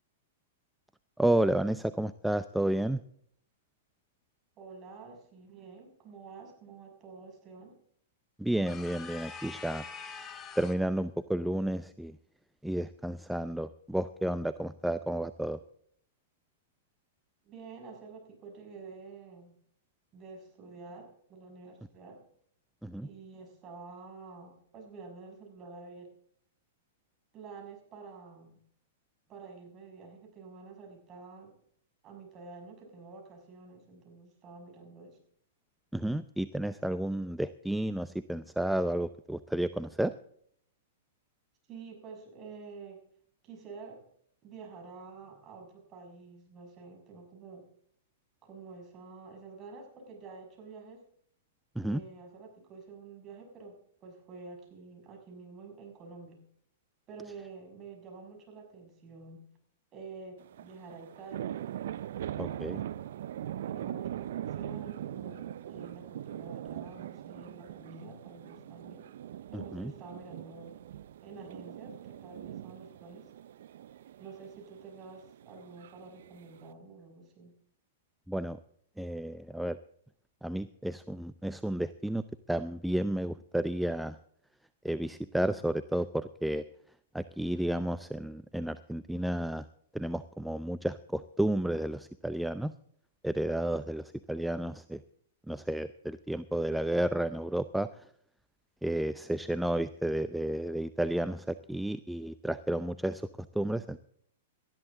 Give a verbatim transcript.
Hola Vanessa, ¿cómo estás? ¿Todo bien? Hola, sí, bien. ¿Cómo vas? ¿Cómo va todo, Esteban? Bien, bien, bien. Aquí ya terminando un poco el lunes y, y descansando. ¿Vos qué onda? ¿Cómo está? ¿Cómo va todo? Bien, hace ratico llegué de, de estudiar, de la universidad, Ujú. y estaba pues mirando en el celular a ver planes para, para irme de viaje que tengo ganas ahorita a mitad de año, que tengo vacaciones, entonces estaba mirando eso. Ujú. ¿Y tenés algún destino así pensado, algo que te gustaría conocer? Sí, pues eh, quisiera viajar a, a otro país, no sé, tengo como, como esa, esas ganas porque ya he hecho viajes. Ujú. Eh, hace ratico hice un viaje, pero pues fue aquí, aquí mismo en, en Colombia. Pero me, me llama mucho la atención eh, viajar a Italia. Ok. Me llama mucho la atención, como eh, la cultura de allá, no sé, la comida tal vez también. Entonces Ujú. estaba mirando en agencias qué tal estaban los planes. No sé si tú tengas alguno para recomendarme o algo así. Bueno, eh, a ver, a mí es un, es un destino que también me gustaría eh, visitar, sobre todo porque aquí, digamos, en, en Argentina tenemos como muchas costumbres de los italianos, heredados de los italianos, eh, no sé, del tiempo de la guerra en Europa, eh, se llenó, viste, de, de- de italianos aquí y trajeron muchas de sus costumbres.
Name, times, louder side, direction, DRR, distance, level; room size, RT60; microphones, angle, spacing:
voice 1, 1.2-3.0 8.4-9.8 10.6-12.2 12.6-15.6 22.8-23.1 35.9-40.1 51.8-52.0 62.4-62.8 69.5-69.9 78.3-78.6 79.0-79.8 80.4-82.2 82.5-84.2 84.8-86.6 87.1-89.6 89.9-92.7 93.2-95.0 95.5-98.1 98.8-103.3 103.5-104.0, right 1 dB, ahead, 12 dB, 0.5 m, -31 dB
voice 2, 4.6-7.7 17.4-19.6 20.1-22.3 23.0-26.1 27.3-28.6 29.3-31.5 32.0-35.2 41.7-43.0 43.4-44.0 44.4-47.6 48.4-51.0 51.8-56.4 57.1-59.5 59.9-61.7 63.6-69.1 69.5-70.8 71.2-73.3 74.2-77.5, right 4 dB, 30° right, 2 dB, 6.3 m, -49 dB
sound 1, 8.7-10.9, left 6 dB, 20° left, 1.8 m, -44 dB
sound 2, 60.4-76.7, right 11 dB, 65° right, 0.5 m, -41 dB
19.0 x 13.0 x 3.7 m, 0.64 s
hypercardioid pair, 120°, 0 cm